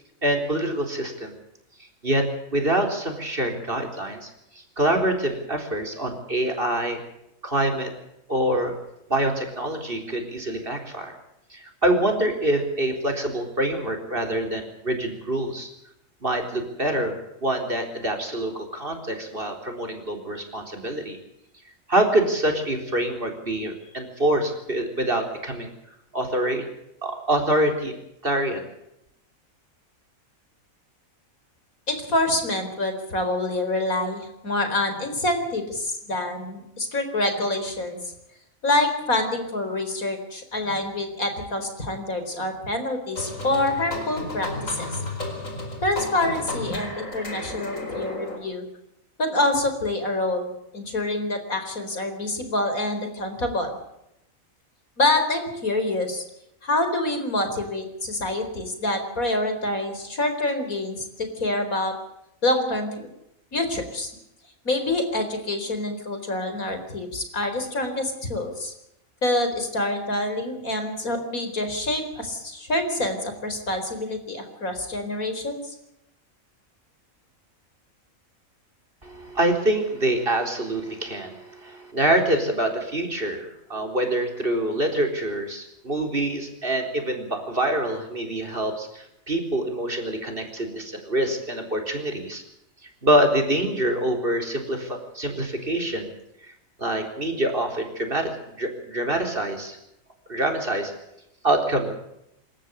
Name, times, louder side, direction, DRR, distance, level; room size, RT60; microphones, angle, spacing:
voice 1, 0.2-1.4 2.0-7.0 7.4-7.9 8.3-8.7 9.1-11.2 11.5-15.7 16.2-17.2 17.4-21.2 21.9-25.7 26.1-26.7 27.0-28.0 28.2-28.6 79.0-92.4 93.0-96.1 96.4-96.5 96.8-99.8 100.3-100.9 101.4-101.9, right 1 dB, 40° right, 4 dB, 4.3 m, -25 dB
voice 2, 31.9-38.0 38.6-44.9 45.8-48.6 49.2-53.8 55.0-56.2 56.6-61.9 62.4-63.1 63.5-64.1 64.6-68.7 69.2-75.8, left 2 dB, 85° left, 7 dB, 4.8 m, -26 dB
sound 1, 43.2-48.4, left 2 dB, 70° left, 5.0 m, -33 dB
27.5 x 14.0 x 8.1 m, 0.82 s
omnidirectional pair, 1.4 m